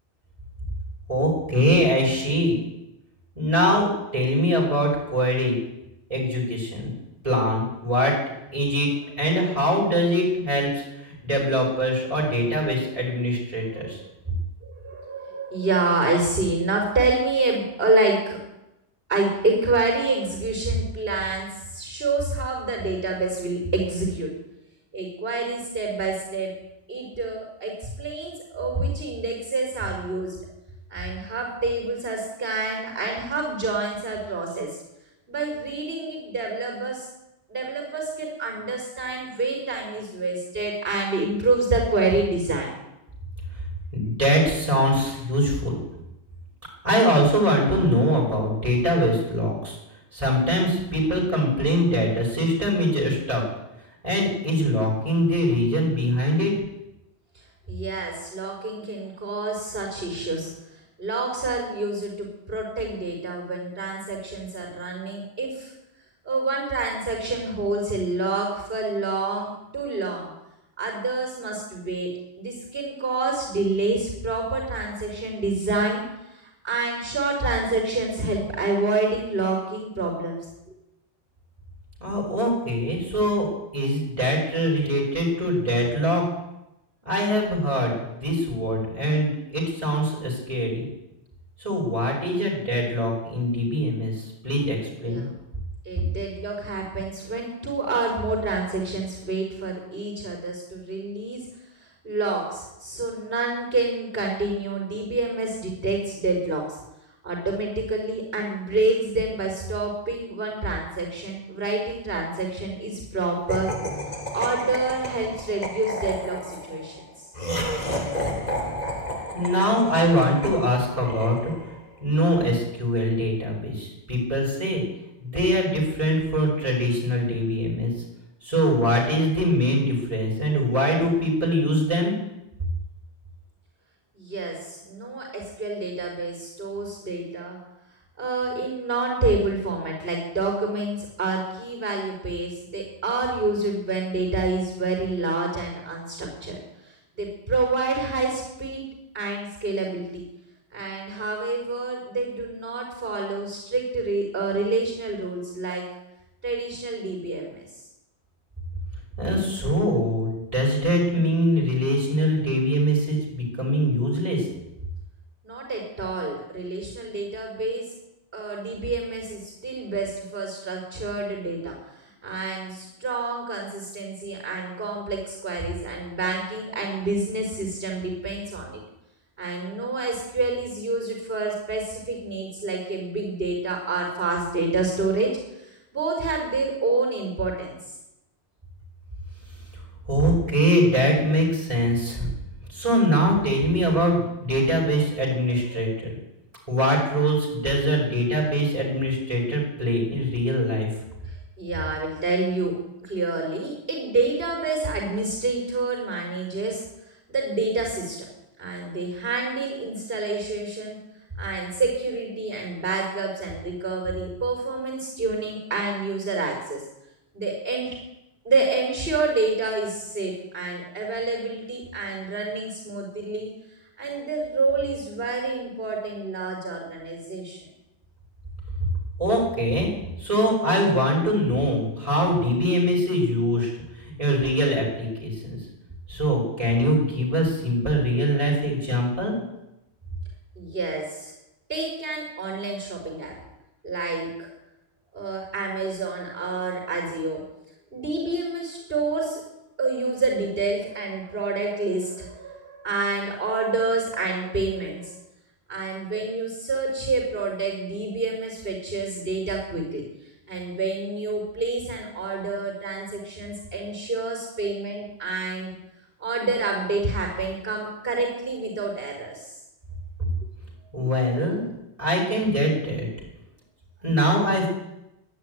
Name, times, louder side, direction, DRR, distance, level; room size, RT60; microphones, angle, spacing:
voice 1, 1.1-2.6 3.4-5.6 6.1-6.9 7.2-8.1 8.5-8.9 9.2-14.0 43.9-45.8 46.8-49.8 50.1-53.4 54.0-56.5 82.0-83.5 83.7-86.2 87.0-90.9 91.6-95.3 119.3-121.5 122.0-124.8 125.2-127.9 128.4-132.1 159.2-164.5 190.0-192.3 192.7-196.2 196.7-200.9 229.2-229.9 230.2-233.7 234.1-235.6 236.1-239.3 270.9-271.7 272.0-273.1 274.0-274.7, equal, 35° right, -2 dB, 6.1 m, -23 dB
voice 2, 14.6-18.4 19.1-24.3 24.9-26.5 26.9-30.4 30.9-34.8 35.3-37.1 37.5-42.8 57.7-65.7 66.2-70.3 70.8-76.0 76.3-80.4 80.7-80.8 95.1-95.3 95.9-101.4 102.0-106.8 107.2-113.7 114.1-117.1 134.1-137.6 138.2-146.6 147.1-148.9 149.1-150.2 150.7-155.9 156.4-157.7 165.4-167.8 168.3-178.8 179.4-187.8 195.7-196.0 201.3-202.7 203.0-206.8 207.3-208.3 208.6-211.0 211.4-216.8 217.3-218.0 218.4-223.5 224.0-227.6 240.6-241.3 241.7-243.4 243.8-244.5 245.1-247.4 247.9-249.4 249.8-255.1 255.7-260.0 260.5-265.7 266.2-269.5, right 3 dB, 60° right, 0 dB, 5.4 m, -27 dB
Laughter, 113.5-121.9, equal, 40° left, 2.7 m, -32 dB
12.0 x 11.5 x 9.5 m, 0.89 s
omnidirectional pair, 1.1 m